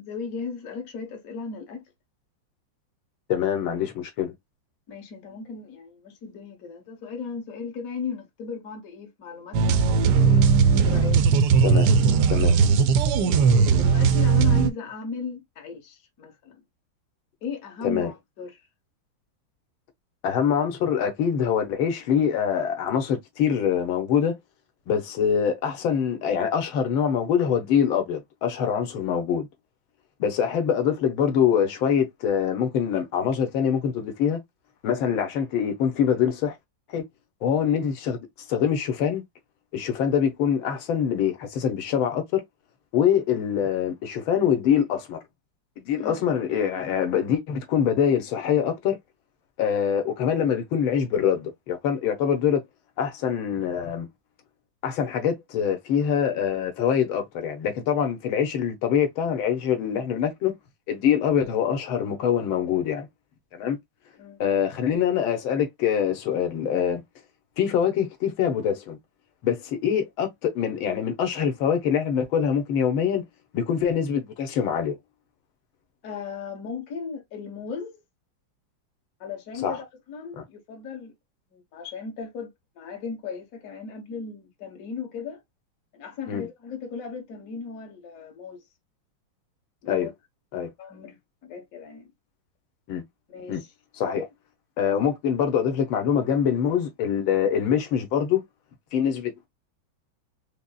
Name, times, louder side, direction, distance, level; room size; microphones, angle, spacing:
voice 1, 0.0-1.8 4.9-10.5 10.8-11.2 13.1-16.6 17.4-18.7 46.0-46.3 64.2-64.6 64.9-65.0 76.0-78.0 79.2-81.1 81.5-85.4 85.9-88.6 89.8-90.1 90.8-92.1 93.3-93.7 94.0-94.2, left 5 dB, 50° left, 1.3 m, -36 dB
voice 2, 3.3-4.3 11.6-11.9 12.3-12.6 17.8-18.1 20.2-24.4 24.9-29.5 30.2-34.4 34.8-36.6 36.9-37.0 37.4-38.2 38.5-39.2 39.7-42.4 42.9-45.2 45.8-49.0 49.6-52.6 53.0-54.1 54.8-60.5 60.9-63.1 63.5-63.8 64.4-67.0 67.6-69.0 69.4-73.2 73.5-75.0 79.6-79.8 86.3-86.5 89.9-90.1 90.5-90.7 92.9-93.0 93.5-93.6 94.0-94.2 94.8-98.4 98.9-99.5, left 8 dB, 85° left, 1.6 m, -24 dB
sound 1, 9.5-14.7, right 5 dB, 75° right, 1.0 m, -18 dB
5.3 x 2.0 x 2.3 m
omnidirectional pair, 2.2 m